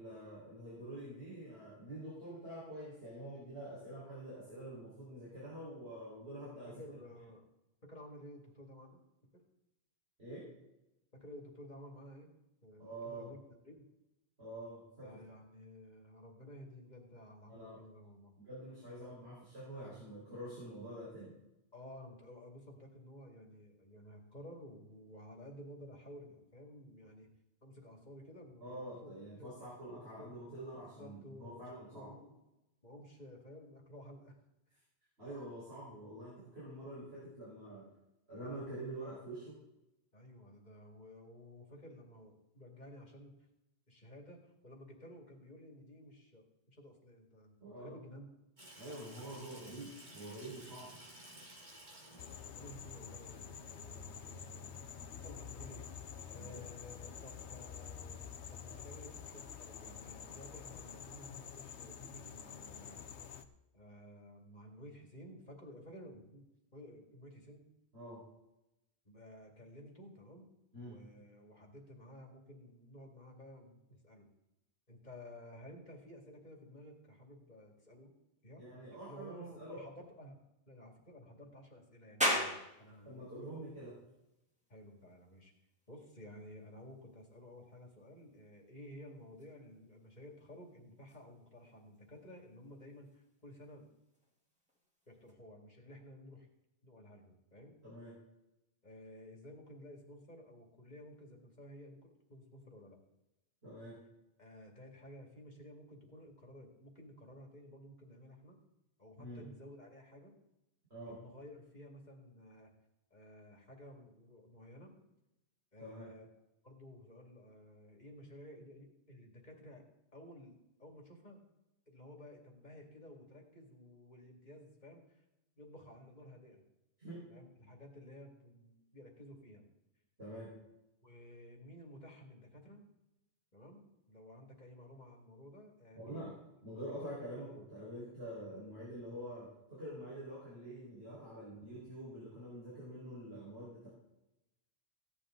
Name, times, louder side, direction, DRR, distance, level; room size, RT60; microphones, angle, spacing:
voice 1, 0.0-6.8 10.2-10.5 12.8-13.3 14.4-15.2 17.5-17.8 18.3-21.3 28.6-32.1 35.2-37.9 38.3-39.6 47.6-47.9 48.8-50.9 56.3-56.6 67.9-68.2 70.7-71.0 78.6-79.8 83.0-83.9 97.8-98.1 103.6-103.9 109.2-109.4 110.9-111.2 115.8-116.1 127.0-127.2 130.2-130.5 135.9-136.3 136.6-143.9, right 1 dB, 65° right, -8 dB, 5.0 m, -46 dB
voice 2, 6.6-7.5 7.8-9.0 9.3-9.4 11.1-12.3 12.6-13.4 13.6-13.9 15.0-18.3 21.7-27.3 27.6-29.5 29.9-30.3 30.7-32.4 32.8-34.4 40.1-43.4 43.9-48.3 49.2-49.5 52.5-54.7 55.2-55.9 56.3-63.0 63.7-67.6 69.0-70.5 70.8-74.3 74.9-78.1 78.4-78.6 79.1-80.4 80.7-83.4 84.7-85.5 85.9-93.9 95.1-96.5 96.8-97.8 98.8-103.0 104.4-108.6 109.0-110.4 111.0-112.7 113.1-115.1 115.7-116.3 116.6-119.8 120.1-121.4 121.9-125.2 125.6-126.6 127.3-129.6 131.0-132.9 133.5-136.4 137.0-137.4 137.9-138.1, left 1 dB, 40° left, 1 dB, 2.4 m, -54 dB
Water tap faucet / Sink (filling or washing), 48.6-54.0, right 1 dB, 40° right, 2.3 m, -56 dB
sound 1, 52.2-63.4, left 7 dB, 80° left, 1.1 m, -48 dB
sound 2, 82.2-95.3, equal, 5° right, 2.9 m, -44 dB
16.0 x 9.9 x 3.9 m, 0.91 s
omnidirectional pair, 1.2 m